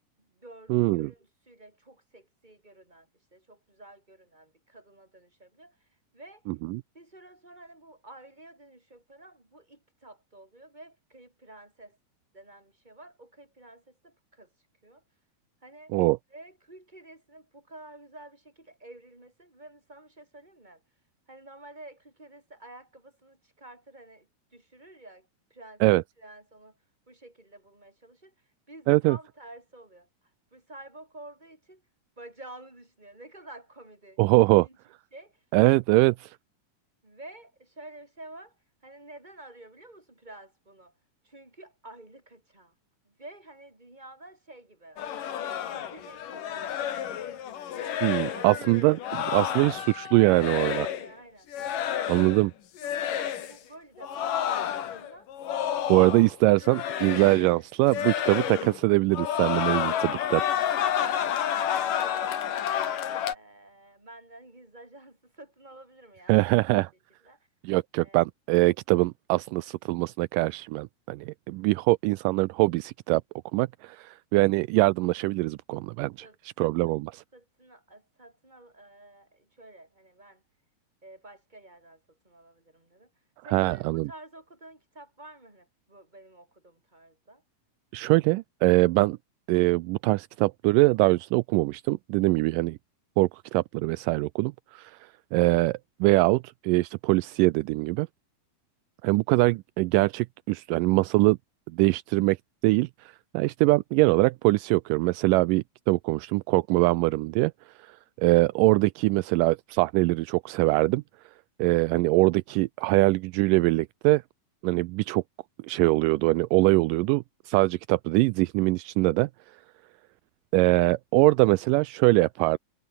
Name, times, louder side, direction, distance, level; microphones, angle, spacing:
voice 1, 0.2-6.5 6.9-12.0 12.3-14.5 14.8-15.0 15.6-16.0 16.3-20.8 21.3-26.8 27.1-31.8 32.2-34.8 35.1-35.5 37.0-41.0 41.2-42.7 43.0-45.4 45.7-48.5 48.8-49.3 50.6-52.4 52.8-55.3 59.7-60.1 60.9-66.8 67.2-67.4 68.0-68.3 76.2-76.9 77.3-80.4 81.0-83.1 83.4-87.4, right 2 dB, 10° right, 5.8 m, -50 dB
voice 2, 0.7-1.1 6.7-6.8 15.9-16.2 25.8-26.0 28.9-29.2 34.2-34.7 35.5-36.4 48.0-50.9 52.1-52.5 55.9-60.4 66.3-66.9 67.6-73.2 73.5-76.3 76.6-77.2 83.5-84.1 87.9-89.2 89.5-92.8 93.2-95.0 95.3-98.1 99.0-101.4 101.7-102.4 102.6-107.5 107.8-111.0 111.6-114.2 114.6-115.2 115.6-119.3 120.5-122.6, right 22 dB, 85° right, 1.9 m, -23 dB
sound 1, 45.0-51.1 51.5-52.5 52.8-53.6 54.0-56.4 56.6-57.6 57.9-58.8 59.1-63.4, left 10 dB, 65° left, 3.5 m, -30 dB
omnidirectional pair, 4.3 m